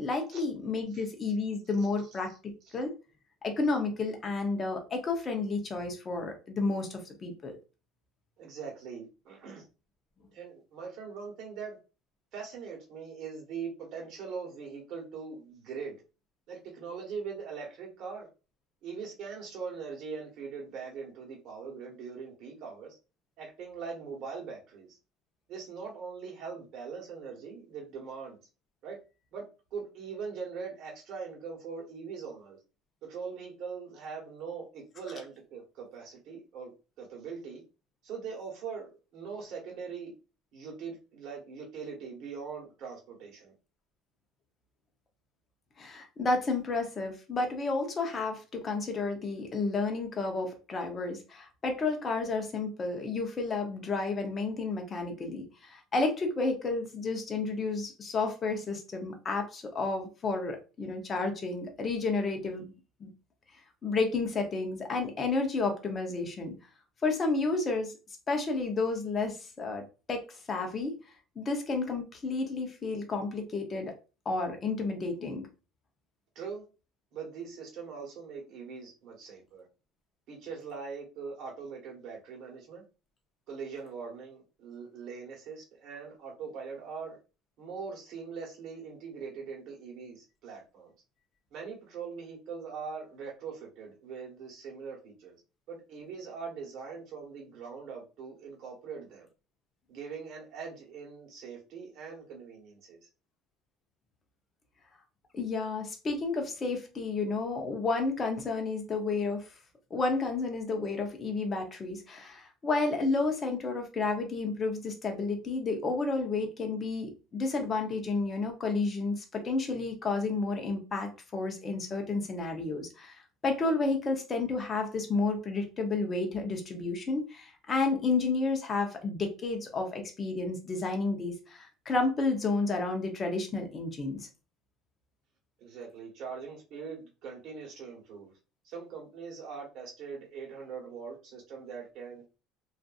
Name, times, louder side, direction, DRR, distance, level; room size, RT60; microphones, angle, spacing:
voice 1, 0.0-2.9 3.4-7.6 45.8-62.7 63.0-63.1 63.8-66.5 67.0-67.9 68.3-71.0 71.4-73.9 74.3-75.5 105.3-109.5 109.9-123.2 123.4-134.3, left 3 dB, 25° left, 4 dB, 0.6 m, -31 dB
voice 2, 8.4-9.6 10.3-11.8 12.3-16.0 16.5-18.3 18.8-23.0 23.4-25.0 25.5-28.4 28.8-29.0 29.3-29.4 29.7-32.6 33.0-36.7 37.0-37.6 38.0-40.1 40.5-43.5 76.3-76.6 77.1-79.7 80.3-82.8 83.5-87.2 87.6-90.9 91.5-95.3 95.7-99.3 99.9-103.1 135.6-138.3 138.6-142.2, right 5 dB, 55° right, -1 dB, 1.1 m, -42 dB
2.5 x 2.4 x 2.4 m, 0.32 s
cardioid pair, 130°, 0 cm